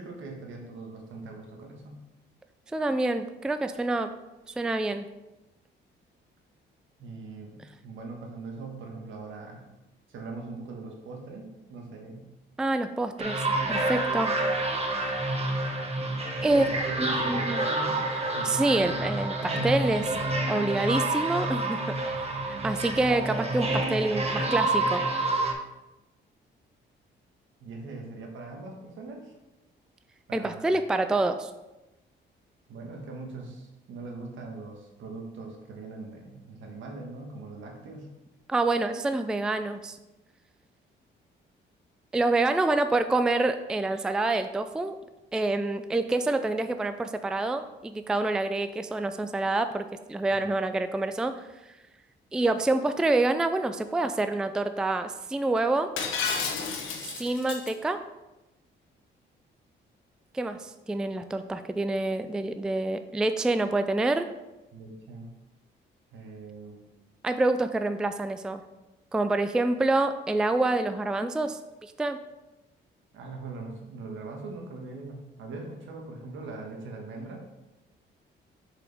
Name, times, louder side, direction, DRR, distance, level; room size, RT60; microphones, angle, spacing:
voice 1, 0.0-2.0 7.0-9.7 10.1-12.3 16.4-19.9 27.6-29.3 30.3-30.8 32.7-38.1 50.3-50.5 64.7-65.3 66.1-66.8 73.1-77.5, right 3 dB, 75° right, 1 dB, 1.5 m, -41 dB
voice 2, 2.7-4.1 4.6-5.1 12.6-13.4 13.7-14.3 16.4-16.6 17.0-17.6 18.4-20.0 20.5-22.0 22.6-25.0 30.3-31.5 38.5-40.0 42.1-44.9 45.3-51.3 52.3-55.9 57.0-58.0 60.3-64.3 67.2-68.6 69.1-71.6 72.0-72.2, right 2 dB, 5° right, 9 dB, 0.3 m, -27 dB
sound 1, 13.2-25.5, right 2 dB, 30° right, 1.1 m, -28 dB
Shatter, 56.0-57.7, left 5 dB, 80° left, 1.0 m, -31 dB
6.8 x 4.9 x 3.5 m, 0.99 s
cardioid pair, 90°, 20 cm